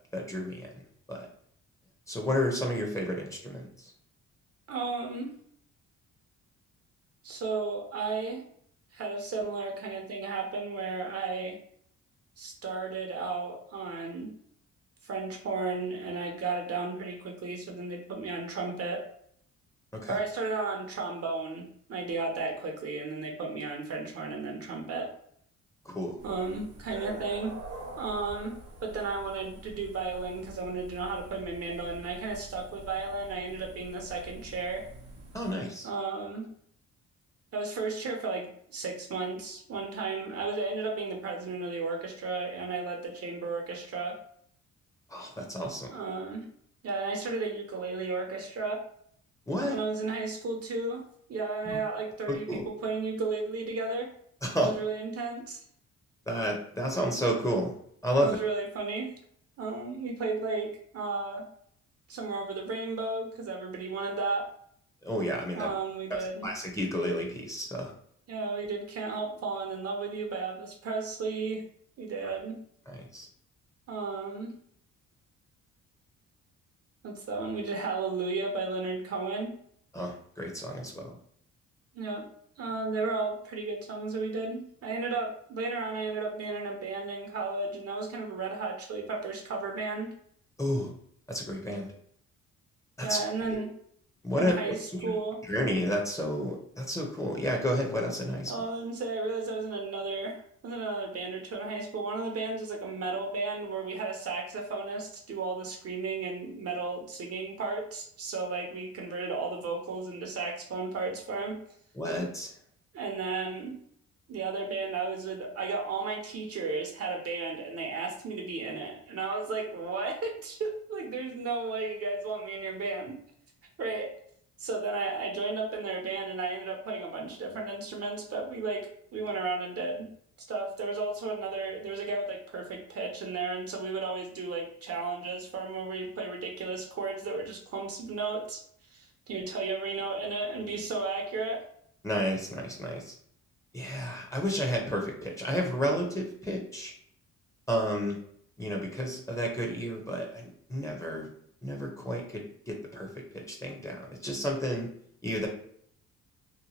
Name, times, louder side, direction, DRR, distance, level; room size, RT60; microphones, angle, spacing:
voice 1, 0.1-0.8 1.1-1.3 2.1-3.9 20.0-20.2 25.8-26.2 35.3-35.9 45.1-45.9 49.5-49.8 51.7-51.8 52.3-52.7 54.4-54.7 56.3-57.7 58.0-58.4 65.0-65.7 66.1-67.9 72.2-72.3 72.9-73.3 79.9-81.2 90.6-90.9 91.3-91.9 93.0-93.2 93.5-93.6 94.2-95.1 95.4-98.5 111.9-112.5 142.0-143.1 143.7-146.9 147.7-148.2 148.6-151.3 151.6-154.9 155.2-155.5, equal, 10° left, 0 dB, 0.7 m, -31 dB
voice 2, 4.7-5.3 7.2-8.4 8.9-11.6 12.4-14.3 15.0-19.0 20.1-25.1 26.2-27.6 28.0-34.9 35.8-36.5 37.5-44.2 45.9-46.4 46.8-48.8 49.7-51.0 51.3-54.1 54.6-55.6 58.2-59.1 59.6-61.5 62.1-64.5 65.5-66.5 68.3-71.6 72.0-72.6 73.9-74.6 77.0-79.5 81.9-82.2 82.6-90.1 93.0-93.7 94.4-95.4 98.5-111.6 112.9-113.8 114.3-123.2 123.8-124.1 124.6-130.1 130.5-138.6 138.9-141.6, right 3 dB, 55° right, 2 dB, 0.7 m, -34 dB
sound 1, 26.2-35.5, right 1 dB, 80° right, 0.8 m, -46 dB
2.9 x 2.2 x 2.8 m, 0.65 s
cardioid pair, 90°, 30 cm